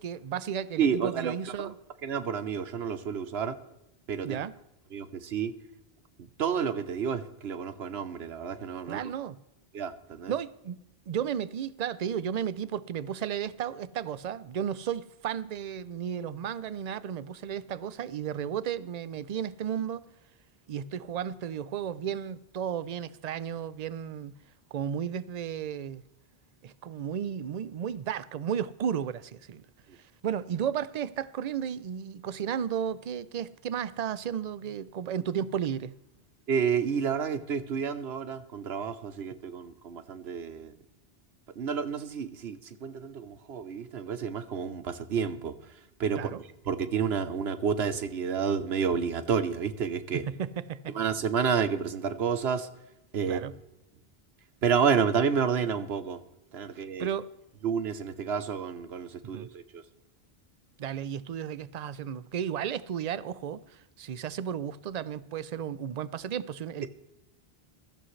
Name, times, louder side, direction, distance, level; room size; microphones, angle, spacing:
voice 1, 0.0-1.8 4.2-4.5 8.9-9.4 10.3-10.8 11.1-20.0 20.7-24.4 24.7-26.0 26.6-29.6 29.9-36.0 46.2-46.4 50.1-51.0 53.3-53.5 57.0-57.3 59.2-59.5 60.8-66.9, right 8 dB, 50° right, 0.5 m, -34 dB
voice 2, 0.8-1.3 2.0-3.6 4.1-4.4 4.9-5.5 6.4-9.1 9.7-10.3 36.5-40.7 41.6-45.5 46.0-46.3 46.7-50.2 50.9-52.7 53.1-53.4 54.6-56.2 56.5-57.1 57.6-59.8, right 6 dB, 85° right, 1.1 m, -30 dB
15.5 x 14.0 x 3.2 m
omnidirectional pair, 1.0 m